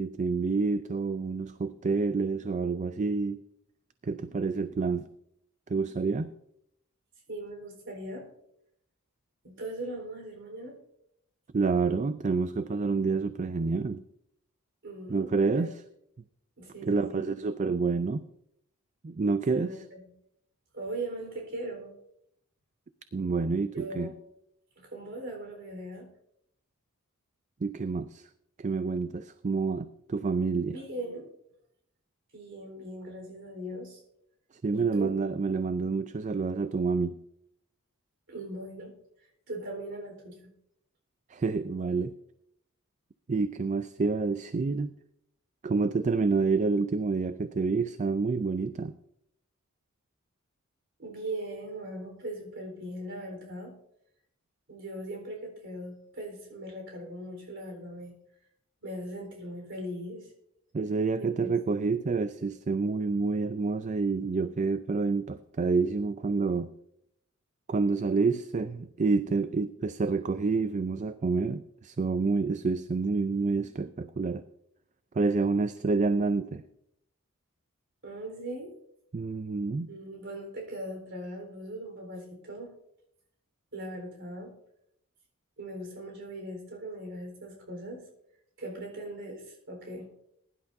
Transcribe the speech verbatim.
te invito unos cócteles o algo así. ¿Qué te parece el plan? ¿Te gustaría? Sí, me gustaría. ¿Todo eso lo vamos a hacer mañana? Claro, tenemos que pasar un día súper genial. ¿No Mm, crees? sí, Que sí, la sí. pases súper bueno. ¿No Sí, quieres? obviamente quiero. Bueno, ¿y tú qué? Yo con vos hago lo que sea. ¿Y qué más? ¿Qué me cuentas? ¿Cómo va tu familia? Bien, bien, bien, gracias a Dios. Sí, me ¿Y le tú? manda, me le mandas muchos saludos a tu mami. Bueno, tú también a la tuya. Vale. ¿Y qué más te iba a decir? ¿Cómo te terminó de ir el último día que te vi? Estaba muy bonita. Bien, bueno, pues súper bien, la verdad. Yo siempre que te veo, pues me recargo mucho, la verdad, me, me hace sentir muy feliz. Ese día Y que te pues, recogí te vestiste muy, muy hermosa y yo quedé pero impactadísimo cuando, cuando saliste y te, y, pues, te recogí y fuimos a comer. Estuvo muy, estuviste muy, muy espectacular. Parecía una estrella andante. mm, sí, Ujú. mm, vos no te quedas atrás, vos sos un papacito, la verdad. Y me gusta mucho oír esto, que me digas estas cosas. ¿Qué pretendes? ¿O qué?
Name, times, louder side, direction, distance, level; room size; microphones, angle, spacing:
voice 1, 0.0-3.4 4.0-5.1 5.7-6.3 11.5-14.0 15.1-15.7 16.8-18.2 19.0-19.7 23.1-24.1 27.6-28.3 28.6-30.8 34.6-37.2 41.3-42.1 43.3-44.9 45.6-49.0 60.7-66.7 67.7-74.4 75.1-76.6 79.1-79.9, right 4 dB, 35° right, 0.4 m, -28 dB
voice 2, 7.3-8.3 9.4-10.8 14.8-15.7 16.6-17.3 19.6-20.1 20.7-21.9 23.7-24.2 24.8-26.1 30.7-31.3 32.3-34.0 34.7-35.1 38.3-38.9 39.5-40.5 51.0-53.7 54.7-58.1 58.8-60.3 61.2-61.5 78.0-78.7 79.9-82.7 83.7-84.5 85.6-88.0 88.6-90.1, right 1 dB, 60° right, 4.0 m, -39 dB
21.0 x 11.0 x 2.6 m
head